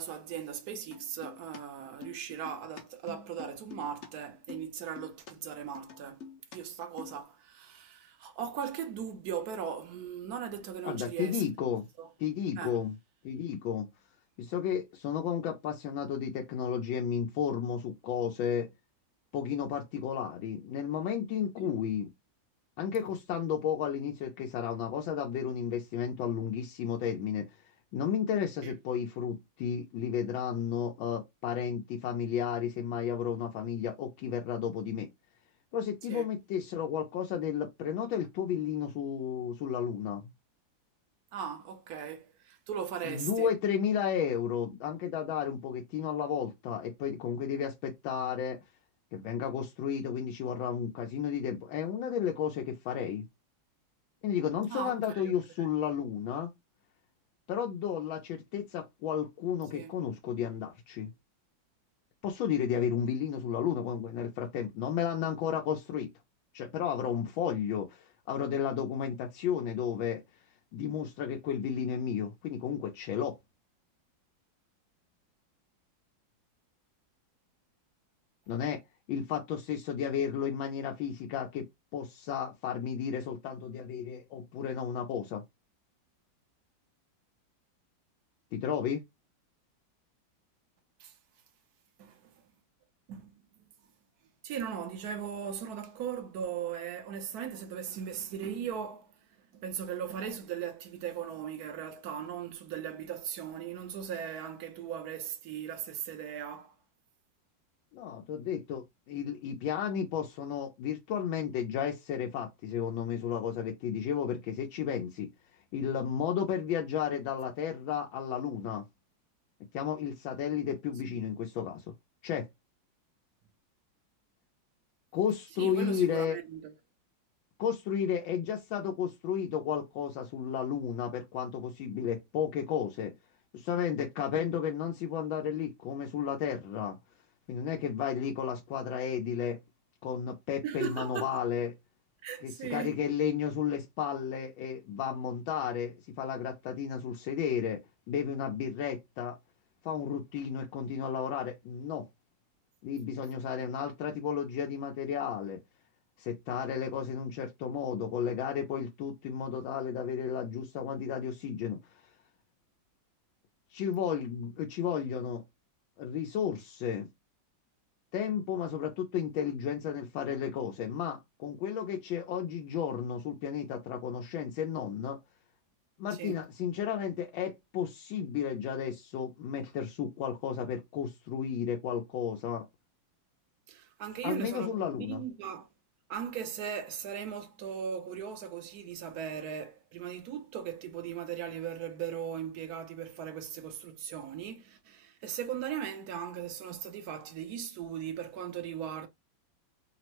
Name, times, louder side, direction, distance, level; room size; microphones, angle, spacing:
voice 1, 0.0-6.2 6.5-11.4 12.0-12.1 12.6-12.8 21.6-21.7 28.6-28.8 36.1-36.2 41.3-43.5 54.7-55.3 59.7-59.9 91.0-91.1 92.0-92.3 93.1-93.4 94.4-99.1 99.5-106.7 121.1-121.2 125.6-126.7 134.3-134.4 140.6-141.3 142.2-143.0 176.2-176.4 183.7-185.7 186.1-199.1, right 8 dB, 70° right, 1.0 m, -38 dB
sound 1, 0.9-1.6 1.8-4.1 4.3-5.3 5.7-6.6 6.8-7.2, left 6 dB, 65° left, 0.7 m, -47 dB
voice 2, 10.8-11.9 12.2-12.9 13.2-13.9 14.4-18.7 19.3-22.1 22.8-27.5 27.9-35.1 35.7-40.3 43.0-48.6 49.1-53.2 54.2-56.5 57.5-61.1 62.2-66.1 66.5-70.2 70.7-73.3 78.5-78.8 79.1-81.6 81.9-85.4 88.5-89.0 107.9-115.3 115.7-118.8 119.7-121.8 122.2-122.5 125.1-126.4 127.6-133.1 133.5-137.0 137.5-139.6 140.0-141.7 142.4-147.8 148.1-149.4 149.8-152.1 152.8-155.6 156.2-161.8 163.7-165.4 166.0-167.1 168.1-175.2 176.0-182.6 184.2-185.2, left 8 dB, 90° left, 1.4 m, -33 dB
3.6 x 2.0 x 2.9 m
omnidirectional pair, 2.1 m